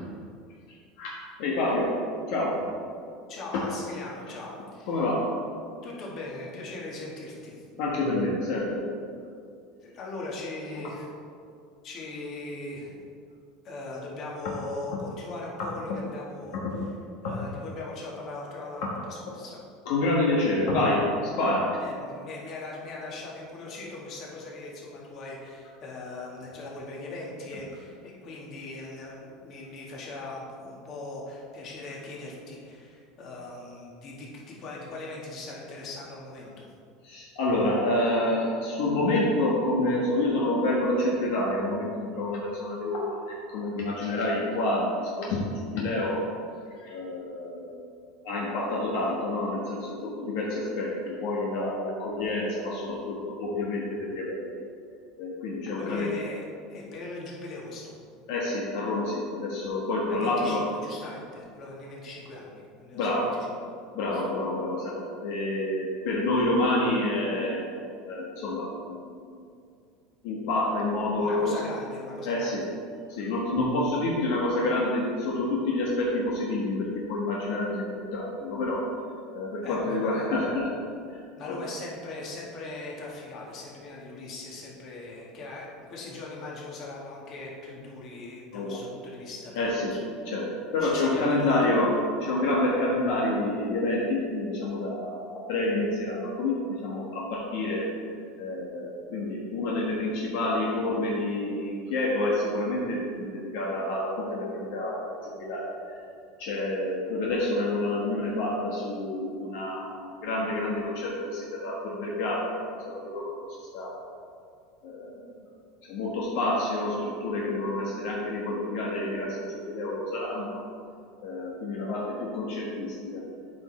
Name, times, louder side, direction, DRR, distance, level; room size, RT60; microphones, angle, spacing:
voice 1, 1.0-2.0 2.3-2.7 3.5-3.6 4.9-5.3 7.8-8.9 16.6-16.9 17.2-17.3 19.8-21.8 37.0-46.2 46.8-47.8 48.2-54.5 55.2-56.1 58.3-60.7 62.9-63.3 63.9-67.7 68.0-69.2 70.2-71.6 72.2-72.7 73.1-78.8 79.3-80.7 81.1-81.2 81.5-81.7 88.5-88.8 89.5-90.0 90.3-91.9 92.2-97.9 98.4-106.0 106.4-114.0 114.8-115.2 115.8-120.6 121.2-123.2, left 2 dB, 70° left, -3 dB, 1.3 m, -28 dB
voice 2, 3.3-5.0 5.8-7.6 9.8-11.1 11.8-13.0 13.6-16.6 17.2-19.6 21.8-36.7 55.7-57.9 60.1-63.5 64.1-64.2 71.1-72.6 79.6-80.3 81.4-90.0 90.8-91.6, left 2 dB, 45° left, -3 dB, 1.9 m, -40 dB
8.0 x 5.2 x 4.2 m, 2.3 s
supercardioid pair, 125°, 0 cm